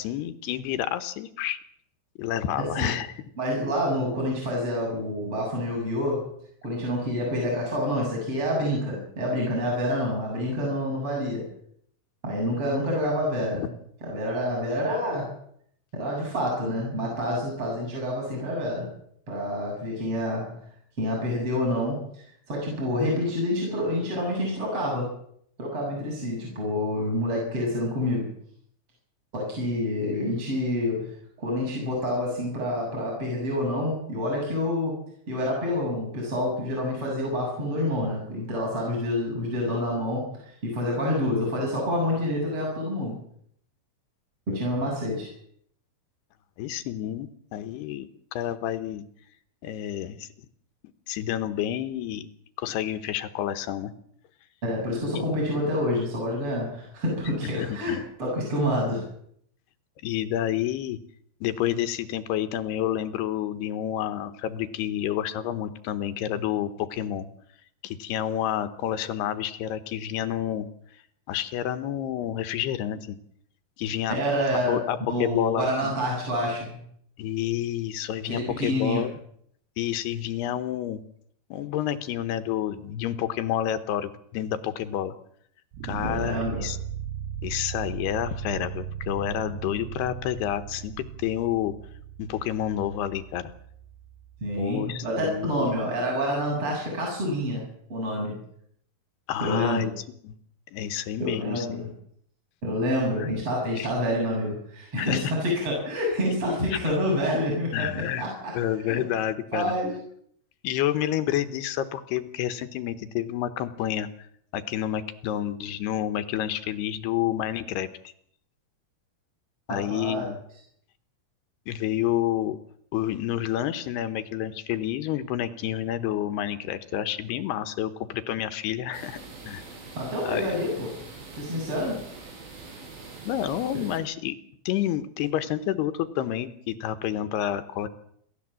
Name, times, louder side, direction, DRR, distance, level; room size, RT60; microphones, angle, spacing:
voice 1, 0.0-1.6 2.2-3.1 13.6-13.7 44.8-44.9 46.6-49.0 49.6-50.3 51.1-52.3 52.6-53.9 57.6-58.0 60.0-61.0 61.4-67.3 67.8-70.7 71.3-73.2 73.8-74.2 74.7-75.9 77.2-79.1 79.8-81.0 81.5-85.1 85.8-86.8 87.4-91.8 92.2-93.5 94.6-95.7 99.3-99.9 100.2-100.4 100.7-101.9 103.2-103.3 103.8-103.9 105.0-105.3 106.7-106.8 107.7-108.2 108.5-109.8 110.6-114.1 114.5-118.1 119.7-120.4 121.7-122.6 122.9-129.2 129.5-129.6 130.2-130.6 133.3-134.4 134.7-137.9, left 11 dB, 80° left, 11 dB, 3.0 m, -29 dB
voice 2, 2.6-2.9 3.4-6.3 6.6-11.4 12.2-13.6 14.0-15.3 15.9-18.9 19.3-20.6 21.0-25.1 25.6-28.3 29.3-31.1 31.4-35.0 35.3-43.1 44.5-45.3 54.6-59.0 74.1-74.8 75.1-76.8 78.2-79.0 86.0-86.6 94.4-98.4 99.4-99.9 101.2-101.8 102.6-107.9 108.2-108.5 108.9-109.0 109.5-110.0 119.7-120.2 130.0-130.9 131.4-132.0, left 1 dB, 30° right, -3 dB, 7.9 m, -28 dB
sound 1, 85.7-94.8, right 9 dB, 85° right, 3.3 m, -37 dB
sound 2, 128.9-134.0, right 3 dB, 65° right, 6.2 m, -44 dB
27.5 x 13.0 x 7.6 m, 0.67 s
omnidirectional pair, 4.7 m